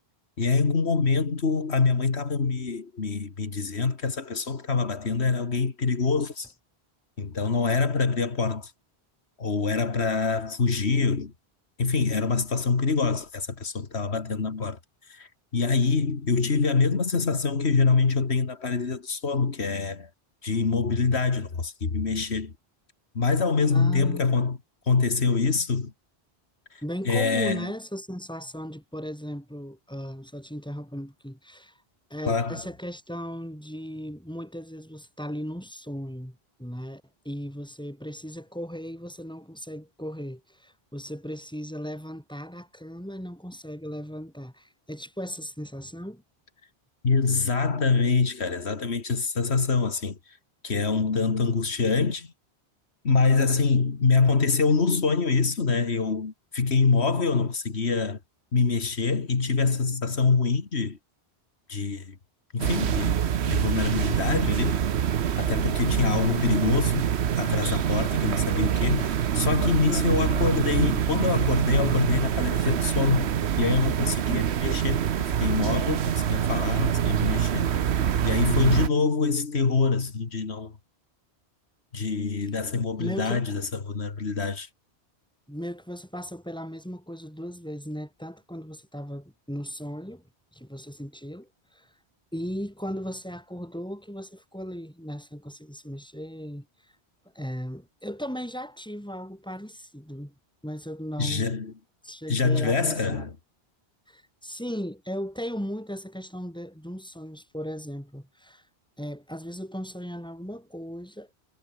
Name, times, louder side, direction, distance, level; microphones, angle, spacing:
voice 1, 0.4-6.5 7.2-8.7 9.4-11.3 11.8-14.8 15.1-15.3 15.5-20.1 20.4-22.5 23.1-24.6 24.9-25.9 26.7-27.7 32.2-32.7 47.0-50.2 50.6-52.3 53.0-58.2 58.5-61.0 61.7-62.2 62.5-63.2 63.5-64.8 65.4-67.1 67.4-73.3 73.6-75.0 75.4-77.7 78.2-80.8 81.9-84.7 101.2-101.7 102.3-103.4, left 4 dB, 90° left, 2.3 m, -25 dB
voice 2, 23.7-24.3 26.8-31.7 32.1-46.2 83.0-83.4 85.5-90.2 90.5-91.9 92.3-96.7 97.3-100.3 100.6-101.5 102.0-103.3 104.1-108.6 109.0-111.3, equal, 5° left, 6.6 m, -37 dB
sound 1, 62.6-78.9, right 9 dB, 85° right, 1.1 m, -25 dB
omnidirectional pair, 1.1 m